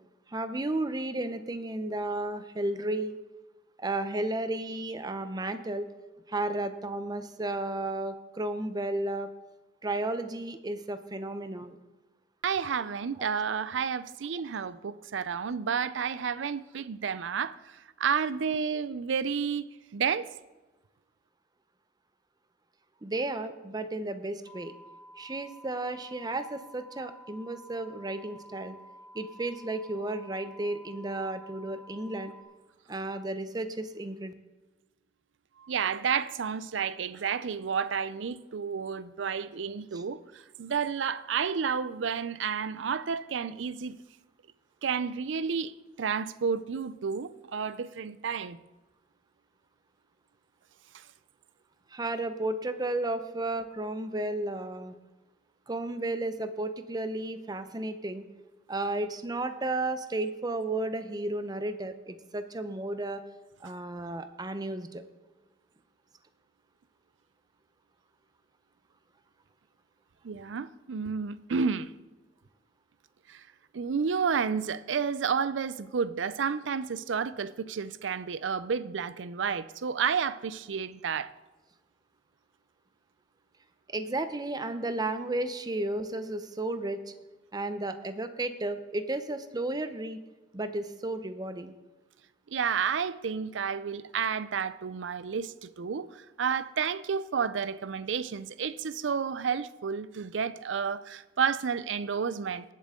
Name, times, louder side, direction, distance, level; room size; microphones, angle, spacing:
voice 1, 0.3-3.2 3.8-5.9 6.3-9.3 9.8-11.8 23.0-24.7 25.2-28.8 29.1-32.3 32.9-34.3 39.9-40.0 51.9-54.9 55.7-58.2 58.7-63.2 63.6-65.0 83.9-87.0 87.5-90.2 90.5-91.7, right 2 dB, 20° right, 0.7 m, -33 dB
voice 2, 12.4-20.3 35.6-44.0 44.8-48.6 50.9-51.0 70.2-71.9 73.3-73.4 73.7-81.3 92.5-102.6, right 6 dB, 80° right, 0.5 m, -31 dB
sound 1, 24.5-32.4, equal, 25° left, 1.3 m, -51 dB
19.0 x 7.6 x 3.7 m
head